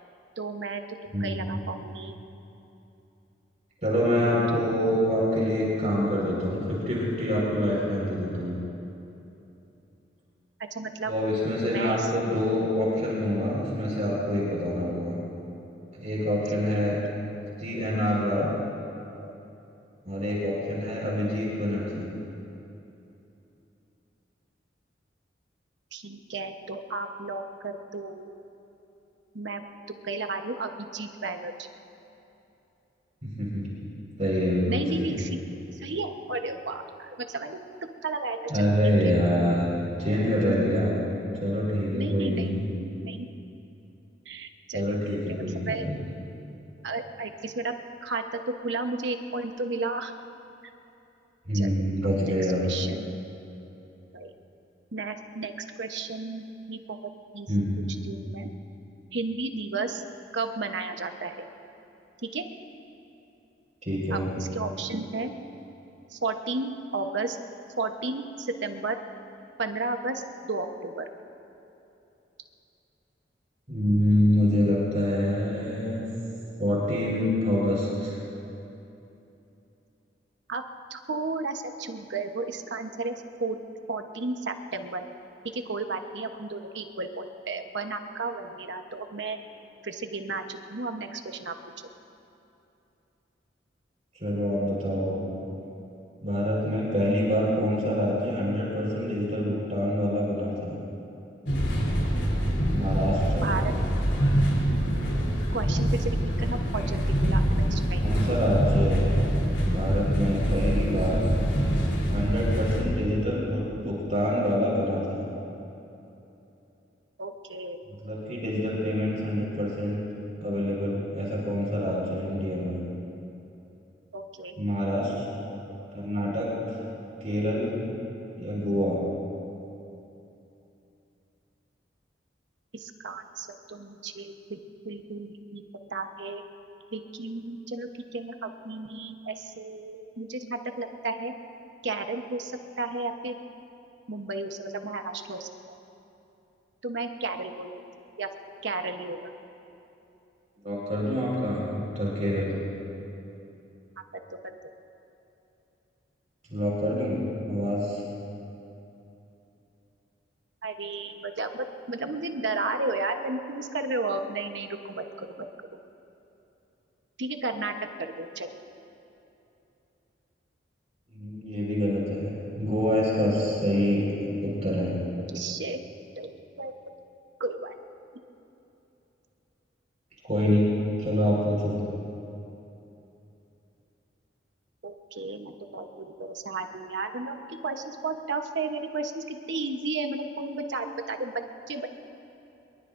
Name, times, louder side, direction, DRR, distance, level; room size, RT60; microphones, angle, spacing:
voice 1, 0.4-0.8 1.2-2.1 10.7-11.1 11.6-12.1 16.6-16.7 19.2-19.3 25.9-28.3 29.3-29.6 30.0-31.5 34.7-35.4 35.7-37.6 38.0-38.7 39.0-39.1 41.9-42.6 43.0-43.3 44.3-45.9 46.8-47.7 48.0-50.1 51.5-51.8 52.6-53.1 54.1-54.3 54.9-57.5 58.1-58.5 59.1-60.0 60.3-61.5 62.2-62.4 64.1-65.3 66.1-67.4 67.8-69.0 69.6-70.2 70.5-71.1 80.5-80.6 80.9-83.1 83.4-83.6 83.9-85.0 85.5-89.4 89.8-91.5 103.4-103.7 105.5-108.1 109.2-109.3 115.3-115.4 117.2-117.8 124.1-124.6 125.7-125.9 132.7-134.6 134.8-135.6 135.9-136.4 136.9-141.3 141.8-143.4 144.1-145.7 146.8-147.7 148.2-148.3 148.6-149.2 154.1-154.6 160.6-165.5 167.2-167.8 168.2-168.5 175.0-175.8 176.2-176.7 177.4-177.7 184.8-191.3 191.7-191.9, right 3 dB, 80° right, 6 dB, 1.1 m, -33 dB
voice 2, 1.1-1.6 3.8-8.6 11.1-15.2 15.9-17.0 17.6-18.5 20.0-22.1 33.2-33.7 34.2-35.2 38.5-39.7 40.0-40.9 41.4-42.6 44.7-46.0 51.5-52.6 57.5-58.0 63.8-64.3 73.7-76.0 76.6-78.1 94.2-95.3 96.2-100.8 102.7-103.5 108.0-109.1 109.7-111.3 112.1-115.2 118.0-120.0 120.4-122.8 124.6-125.2 125.9-126.8 127.2-127.8 128.4-129.0 150.6-152.6 156.5-157.2 157.5-158.0 171.1-172.3 172.6-174.1 174.4-174.9 180.3-180.6 181.0-181.8, equal, 40° right, -5 dB, 4.9 m, -26 dB
sound 1, 101.4-112.8, equal, 90° left, 3.5 m, -25 dB
23.5 x 22.5 x 2.6 m, 2.9 s
head